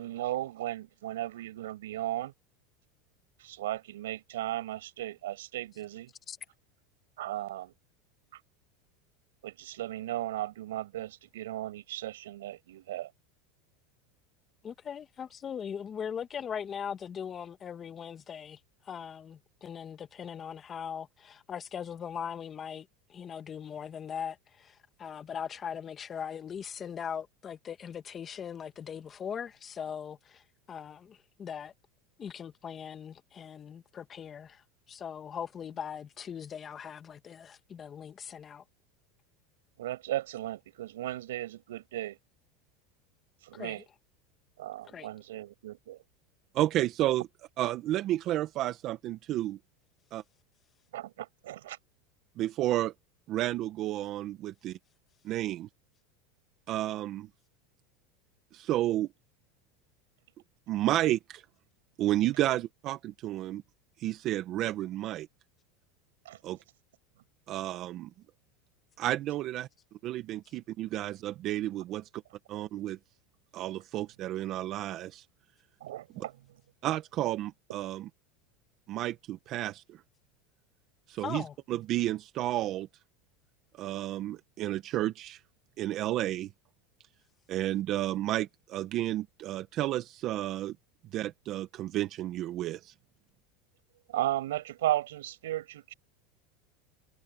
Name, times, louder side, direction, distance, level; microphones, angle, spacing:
voice 1, 0.0-2.3 3.4-6.1 7.2-7.7 8.3-8.4 9.4-13.1 39.8-42.2 43.4-43.9 44.6-46.0 50.9-51.8 66.2-66.4 75.8-76.4 94.1-95.9, right 14 dB, 85° right, 7.7 m, -35 dB
voice 2, 14.6-18.6 18.9-30.4 30.7-31.7 32.2-34.6 34.9-38.6 43.5-43.8 44.9-45.1 81.2-81.5, left 7 dB, 30° left, 1.5 m, -40 dB
voice 3, 46.5-47.3 47.6-49.6 50.1-50.2 52.4-52.9 53.3-54.8 55.2-55.7 56.7-57.3 58.5-59.1 60.7-61.4 62.0-63.6 64.0-65.3 66.4-66.6 67.5-68.1 69.0-69.7 70.0-72.2 72.5-73.0 73.5-75.2 76.2-76.3 76.8-78.1 78.9-80.0 81.1-82.9 83.8-85.4 85.8-86.5 87.5-90.7 91.1-92.9, right 14 dB, 45° right, 1.3 m, -31 dB
supercardioid pair, 115°, 0 cm